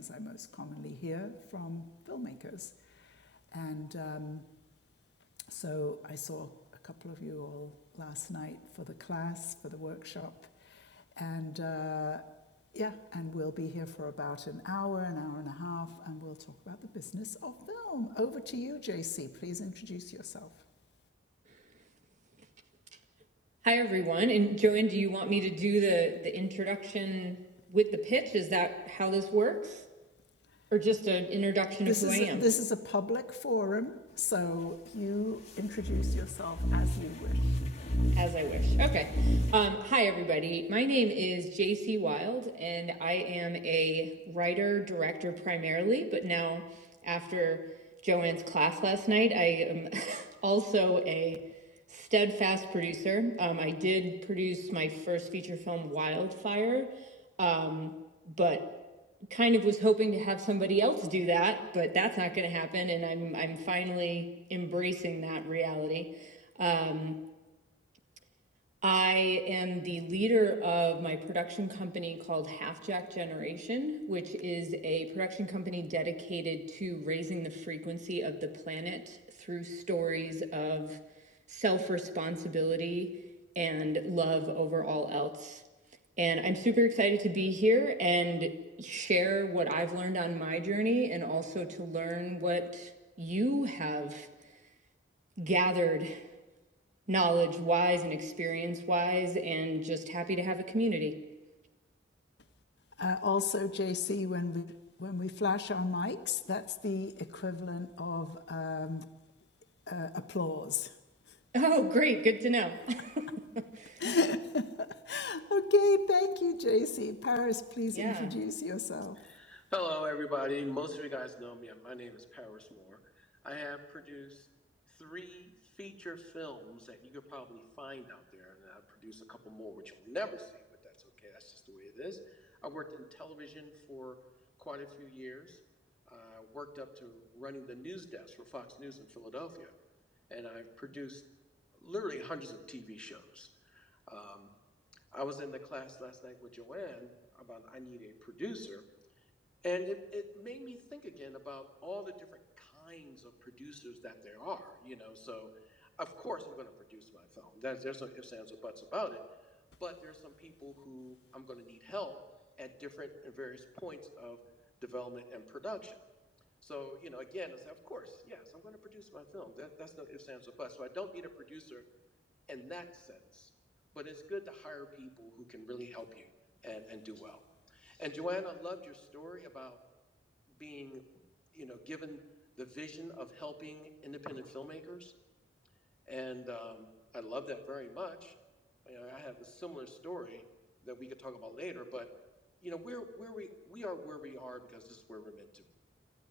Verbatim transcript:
as I most commonly hear from filmmakers. And um, so I saw a couple of you all last night for the class, for the workshop. And uh, yeah, and we'll be here for about an hour, an hour and a half, and we'll talk about the business of film. Over to you, J C. Please introduce yourself. Hi, everyone. And Joanne, do you want me to do the, the introduction with the pitch? Is that how this works? Or just an introduction this of who I am? A, this is a public forum, so you introduce yourself as you wish. As I wish. Okay. Um, hi, everybody. My name is J C Wild, and I am a writer, director primarily, but now after Joanne's class last night, I am also a steadfast producer. Um, I did produce my first feature film, Wildfire, um, but kind of was hoping to have somebody else do that, but that's not going to happen, and I'm I'm finally embracing that reality. Um, I am the leader of my production company called Half Jack Generation, which is a production company dedicated to raising the frequency of the planet through stories of self-responsibility and love over all else. And I'm super excited to be here and share what I've learned on my journey, and also to learn what you have gathered knowledge-wise and experience-wise, and just happy to have a community. Uh, also, J C, when we, when we flash our mics, that's the equivalent of um, uh, applause. Oh, great. Good to know. Okay, thank you, J C. Paris, please yeah. introduce yourself. Hello, everybody. Most of you guys know me. My name is Paris Moore. I have produced three feature films that you could probably find out there, and I've produced a couple more, which you'll never see, but that's okay. That's just the way it is. I worked in television for quite a few years. I uh, worked up to running the news desk for Fox News in Philadelphia, and I've produced literally hundreds of T V shows. Um, I was in the class last night with Joanne about I need a producer, and it, it made me think again about all the different kinds of producers that there are, you know, so of course I'm going to produce my film. There's, there's no ifs, ands, or buts about it, but there's some people who I'm going to need help at different and various points of development and production. So, you know, again, I said, of course, yes, I'm going to produce my film. That, that's no ifs, ands, or buts. So I don't need a producer in that sense. But it's good to hire people who can really help you and, and do well. And Joanne, I loved your story about being, you know, given the vision of helping independent filmmakers. And um, I love that very much. You know, I have a similar story that we could talk about later, but, you know, we're, where we, we are where we are because this is where we're meant to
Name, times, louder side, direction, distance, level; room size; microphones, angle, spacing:
voice 1, 0.0-2.7 3.5-4.4 5.5-6.5 6.8-10.3 10.7-10.8 11.2-12.2 12.7-16.4 16.7-20.5 31.9-37.6 103.0-104.7 105.0-109.0 109.9-110.9 114.0-119.2, left 3 dB, 65° left, 1.2 m, -34 dB
voice 2, 23.6-27.4 27.7-29.8 30.7-32.4 38.2-46.6 47.0-47.6 48.0-51.4 51.9-56.9 57.4-57.9 58.2-58.6 59.3-67.2 68.8-81.0 81.5-83.1 83.5-85.6 86.2-88.5 88.8-92.9 93.2-94.3 95.4-96.2 97.1-101.1 111.5-114.0 117.9-118.3, right 2 dB, 45° right, 1.8 m, -30 dB
sound 1, 35.8-39.7, equal, 40° left, 2.1 m, -30 dB
voice 3, 119.2-124.5 125.0-125.5 125.8-130.9 131.2-134.2 134.6-135.6 136.1-139.7 140.3-141.2 141.8-144.5 145.1-148.8 149.6-152.1 152.6-155.5 155.8-159.2 159.8-162.2 162.6-164.4 164.8-166.0 166.6-171.8 172.5-173.5 173.9-176.3 176.6-177.4 177.7-179.8 180.6-181.0 181.5-182.2 182.6-185.1 186.1-186.9 187.1-188.3 188.9-190.4 190.8-192.1 192.6-195.7, left 1 dB, 5° left, 2.7 m, -44 dB
26.5 x 14.5 x 9.7 m
head